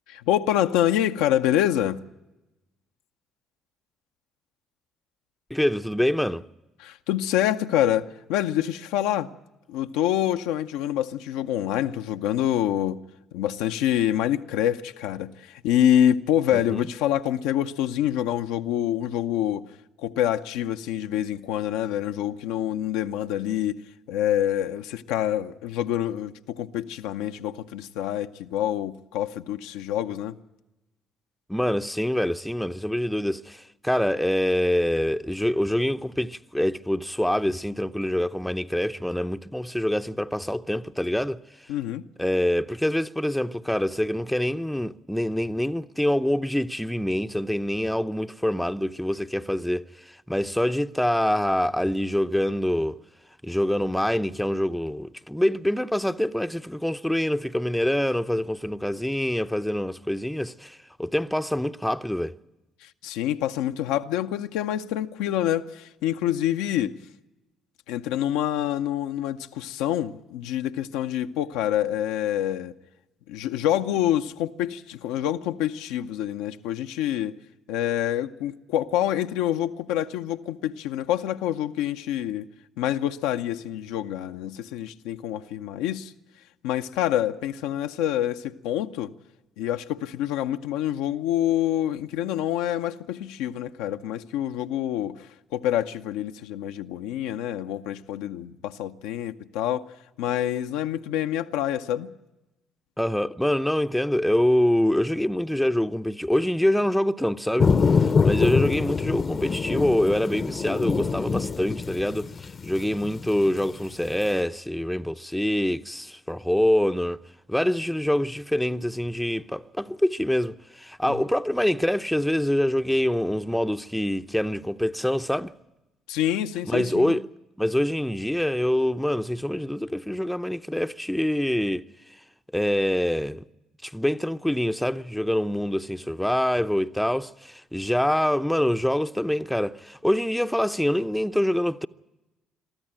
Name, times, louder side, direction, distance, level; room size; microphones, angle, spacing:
voice 1, 0.1-2.0 6.8-9.3 9.7-13.0 13.3-19.6 20.0-23.8 24.1-30.4 41.7-42.1 62.8-67.0 67.9-72.7 73.3-77.4 77.7-82.5 82.8-86.1 86.6-89.1 89.6-99.9 100.2-102.1 107.8-108.1 121.1-121.2 126.1-127.2, left 11 dB, 80° left, 0.6 m, -26 dB
voice 2, 5.5-6.4 16.5-16.8 31.5-41.4 42.2-53.0 53.4-62.4 103.0-112.3 112.6-117.2 117.5-125.5 126.7-127.3 127.6-131.8 132.5-133.4 133.8-141.9, left 1 dB, 5° left, 0.7 m, -25 dB
sound 1, 107.6-114.3, left 5 dB, 40° left, 0.7 m, -24 dB
23.0 x 13.5 x 8.9 m
hypercardioid pair, 55°, 0 cm